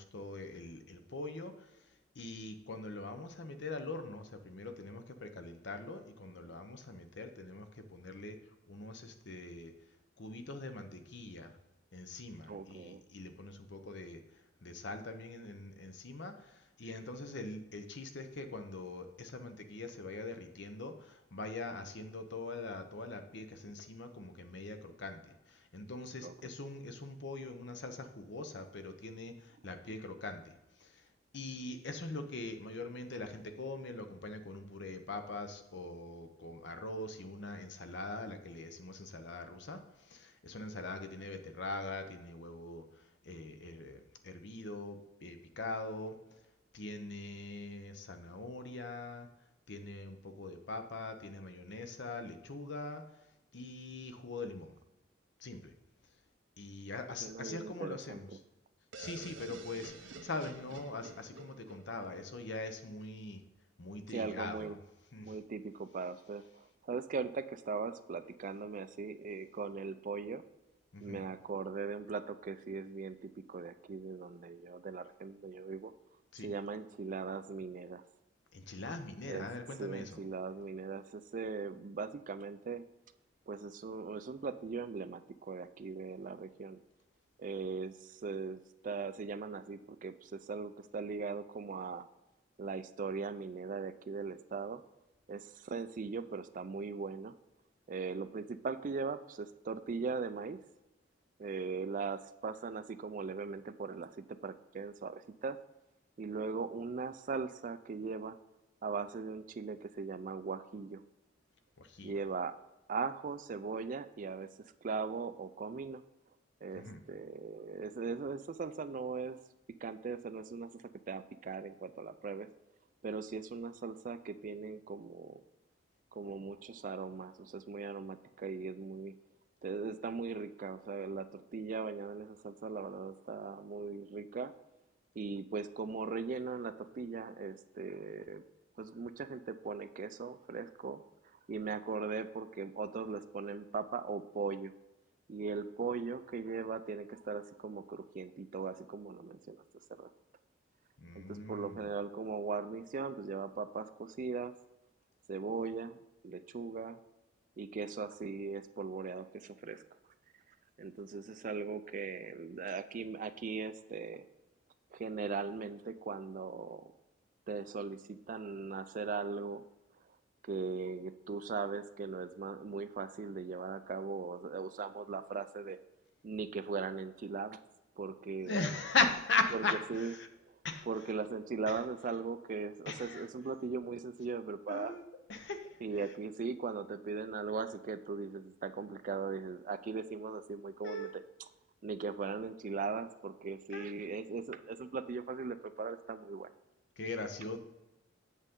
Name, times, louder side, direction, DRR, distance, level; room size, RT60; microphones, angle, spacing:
voice 1, 0.0-1.8 2.1-8.4 8.7-9.7 10.2-11.6 11.9-14.2 14.6-31.0 31.3-46.2 46.7-49.3 49.7-53.0 53.5-54.7 55.4-55.7 56.6-58.3 59.0-63.4 63.8-64.8 65.1-65.4 70.9-71.2 76.3-76.5 78.5-80.2 111.8-112.1 116.7-117.0 151.0-151.9 178.4-180.3 180.6-180.9 181.7-181.8 182.9-183.3 184.7-185.8 190.8-191.1 193.7-193.9 197.0-197.6, left 3 dB, 70° left, 8 dB, 0.8 m, -41 dB
voice 2, 12.5-13.0 26.2-26.5 57.2-58.4 64.1-64.8 65.2-70.4 71.0-75.9 76.4-78.0 79.2-82.8 83.5-86.8 87.4-92.1 92.6-94.8 95.3-97.3 97.9-100.6 101.4-105.6 106.2-108.4 108.8-111.0 112.0-112.6 112.9-116.0 116.6-119.4 119.8-122.5 123.0-125.4 126.1-129.2 129.6-134.5 135.2-138.4 138.8-141.0 141.5-144.7 145.3-149.6 149.9-150.1 151.1-154.5 155.3-156.0 156.2-157.0 157.6-159.8 160.8-164.3 164.9-166.9 167.5-169.6 170.4-175.8 176.2-177.6 178.0-178.6 179.5-180.2 180.8-184.9 185.8-191.2 191.8-196.5, right 4 dB, 45° right, 13 dB, 0.4 m, -39 dB
sound 1, 58.9-62.7, right 3 dB, 85° right, 0.7 m, -50 dB
8.2 x 6.5 x 3.7 m, 0.98 s
head